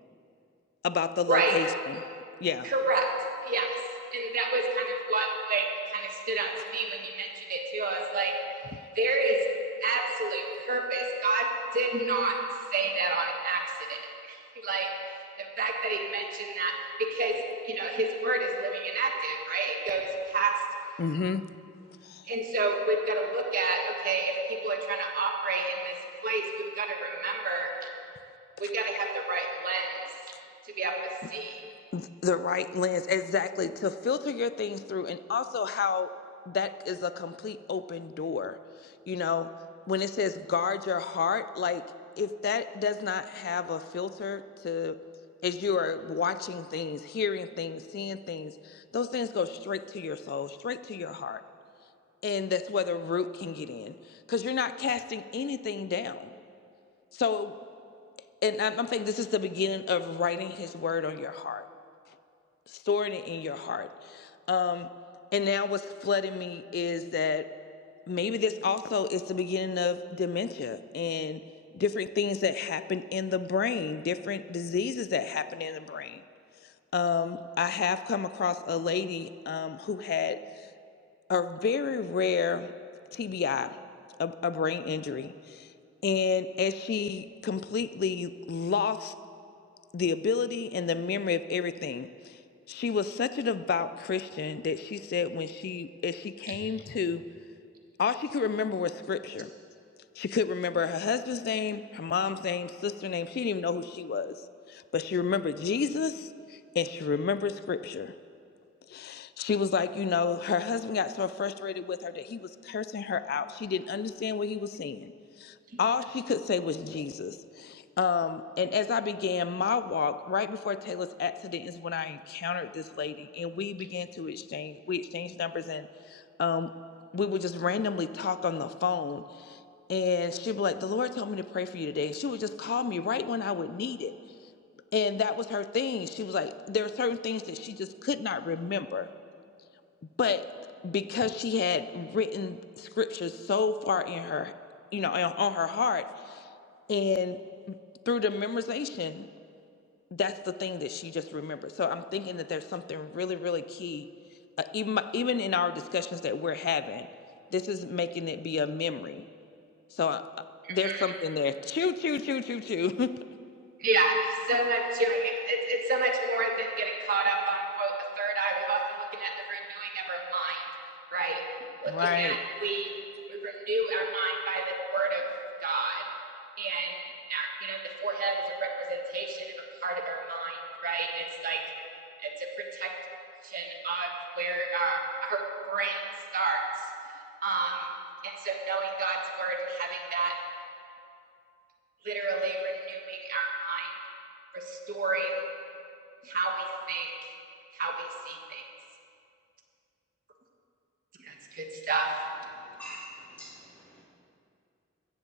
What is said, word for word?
about the right. location. Yeah. Correct. Yes. And that was kind of what like kind of stood out to me when you mentioned it too. I was like, there is absolute purpose. God did not say that on accident. Like the fact that he mentioned that, because you know his word is living and active, right? It goes past. Mm-hmm. And so we've got to look at, okay, if people are trying to operate in this place, we've got to remember, we've got to have the right lens to be able to see. The right lens, exactly, to filter your things through, and also how that is a complete open door. You know, when it says guard your heart, like if that does not have a filter to, as you are watching things, hearing things, seeing things, those things go straight to your soul, straight to your heart. And that's where the root can get in, because you're not casting anything down. So, and I'm thinking this is the beginning of writing his word on your heart, storing it in your heart. Um, and now what's flooding me is that maybe this also is the beginning of dementia and different things that happen in the brain, different diseases that happen in the brain. Um, I have come across a lady um, who had a very rare T B I, a, a brain injury. And as she completely lost the ability and the memory of everything, she was such a devout Christian that she said when she, as she came to, all she could remember was scripture. She couldn't remember her husband's name, her mom's name, sister's name. She didn't even know who she was. But she remembered Jesus and she remembered scripture. She was like, you know, her husband got so frustrated with her that he was cursing her out. She didn't understand what he was saying. All she could say was Jesus. Um, and as I began my walk, right before Taylor's accident is when I encountered this lady, and we began to exchange, we exchanged numbers, and um, we would just randomly talk on the phone. And she'd be like, the Lord told me to pray for you today. She would just call me right when I would need it. And that was her thing. She was like, there are certain things that she just could not remember. But because she had written scriptures so far in her, you know, on her heart, and through the memorization, that's the thing that she just remembered. So I'm thinking that there's something really, really key, uh, even even in our discussions that we're having. This is making it be a memory. So uh, there's something there. Choo, choo, choo, choo, choo. Yeah, so much chewing. It's, it's so much more than getting caught up on, quote, the third eye. We're also looking at the renewing of our mind, right? Looking right. at we, we renew our mind by the word of God. And, our, you know, the forehead is a representation of a part of our mind, right? It's like, it's a protection of where our, our brain starts. Um, and so knowing God's word and having that literally renewing our mind, restoring how we think, how we see things. That's good stuff.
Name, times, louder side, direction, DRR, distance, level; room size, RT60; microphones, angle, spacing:
voice 1, 0.8-2.1 2.4-2.7 21.0-21.5 22.0-22.2 31.9-36.1 36.5-38.6 38.8-39.5 39.9-41.9 42.2-45.0 45.4-51.4 52.2-56.3 57.1-57.5 58.4-61.6 62.7-64.9 65.3-67.5 68.1-71.4 71.7-76.2 76.9-80.4 81.3-82.7 83.1-83.8 84.2-85.7 86.0-89.1 89.9-92.4 92.7-97.2 98.0-99.5 100.2-104.4 104.7-108.1 108.9-115.1 115.4-126.7 127.1-129.6 129.9-134.1 134.9-139.1 140.2-140.5 140.8-144.5 144.9-146.5 146.9-147.4 147.7-147.8 148.1-149.3 150.1-154.0 154.6-157.1 157.5-159.2 159.9-160.3 160.7-163.2 171.9-172.4, left 6 dB, 55° left, 14 dB, 0.3 m, -30 dB
voice 2, 2.6-3.1 3.4-3.7 4.1-8.3 8.9-9.4 9.8-11.5 11.7-12.4 12.7-14.4 14.6-14.9 15.4-16.7 17.1-17.3 17.6-20.5 22.3-25.9 26.2-26.4 26.7-27.7 28.6-30.0 30.8-31.6 96.5-96.6 160.6-161.1 163.8-170.6 171.1-171.4 171.8-172.9 173.3-175.2 175.6-176.0 176.6-179.5 179.8-181.6 182.2-182.3 182.7-182.9 183.4-185.4 185.7-186.6 187.4-187.9 188.2-190.4 192.0-193.9 194.5-195.4 196.2-197.1 197.7-198.6 201.2-202.1, right 3 dB, 45° right, 2 dB, 1.3 m, -29 dB
voice 3, 202.5-204.0, equal, 10° left, -7 dB, 2.7 m, -45 dB
15.0 x 14.5 x 3.9 m, 2.5 s
head